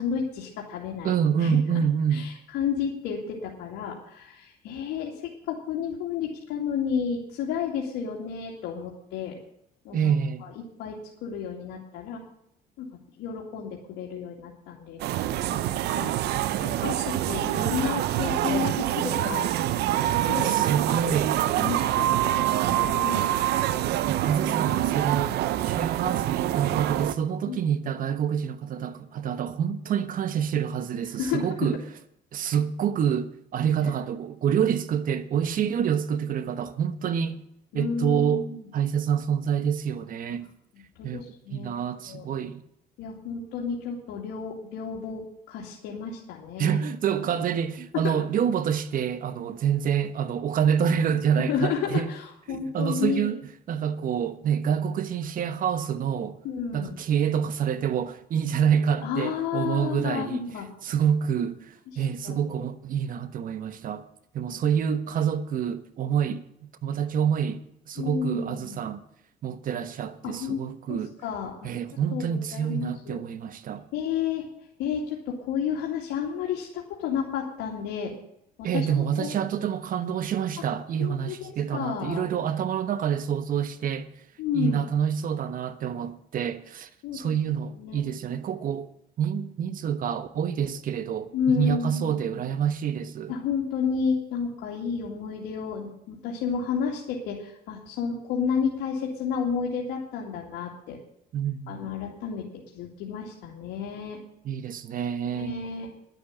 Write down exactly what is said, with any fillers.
サンドイッチしか食べなういみんうんたいうんうなん感じって言ってたから、えー、せっかく日本に来たのに辛いですよねと思って、もん。うなんかええいっぱい作るようになったら、なんか喜んでくれるようになったんで、私たちみんな手を挙げて作るしかないなって思って。すごい。あずさん、その、シェアハウスに行かれたけど、その時にいた外国人の方々、方々、本当に感謝してるはずです。すごく、すっごくありがたかった。ご、ご料理作って、美味しい料理を作ってくれる方、本当に、うーえっと、ん、大切な存在ですよね。本当え、ですいいね。な、すごい。いや、本当にちょっと両、両方貸してましたね。そう、完全に、あの、寮母として、あの、全然、あの、お金取れるんじゃないかって、本あの、そうい当に、う、なんかこう、ね、外国人シェアハウスの、うなんかん。経営とかされてもいいんじゃないかって思うぐらい、ああ、すごく、えーすごく確かに。おいいなって思いました。でもそういう家族思い、友達思い、すうごくあずん。さん持ってらっしゃっあ、て、すご本当ですく、か。ありえーが本当にとうござい強いなってます。思いました。えー、えー、ちょっとこういう話あんまりしたことなかったんで、えーでも私私はも、とても感動しましあ、た。いい本当です話聞けたなって、いろいか。ろ頭の中で想像して、ういいな、ん。楽しそうだなって思って、そうですそういうのいいでね。すよね。ここ、人、人数が多いですけれど、う賑やかそん。うで羨ましいです。いや、本当になんかいい思い出を私も話してて、あ、その、こんなに大切な思い出だったんだなって、うん、あの、改めて気づきましたね。いいですね。ね。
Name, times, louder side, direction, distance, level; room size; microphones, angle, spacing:
voice 1, 0.0-1.1 1.4-1.6 2.1-5.1 5.5-9.4 9.8-10.1 10.4-10.5 10.8-12.2 12.8-12.9 13.2-15.0 15.5-16.1 16.5-20.6 21.5-23.3 27.5-27.6 31.2-31.5 37.7-38.7 40.7-41.7 42.1-42.3 43.0-45.2 45.5-46.8 48.0-48.2 51.4-53.2 56.4-57.0 59.0-60.7 61.9-62.6 64.5-64.6 68.0-68.8 70.2-70.6 70.9-71.8 72.1-73.2 73.9-74.5 74.8-78.1 78.6-79.3 81.0-82.3 84.4-84.8 87.0-87.2 87.7-88.0 91.3-92.4 93.3-101.0 101.7-102.5 102.7-104.2 105.2-105.9, left 7 dB, 90° left, 2.6 m, -31 dB
voice 2, 1.0-2.3 9.9-10.4 20.4-21.4 24.0-31.8 32.3-37.4 37.7-38.5 38.7-40.5 41.0-41.2 41.5-42.6 46.6-52.1 52.5-53.4 53.7-56.4 56.7-60.5 60.8-64.0 64.3-66.4 66.8-67.6 67.9-69.0 69.4-71.1 71.6-73.8 78.6-84.1 84.5-88.9 89.2-93.3 101.3-101.9 104.4-105.6, right 8 dB, 55° right, 1.1 m, -27 dB
sound 1, 15.0-27.1, right 13 dB, 75° right, 0.7 m, -26 dB
11.5 x 8.1 x 8.6 m
cardioid pair, 110°, 17 cm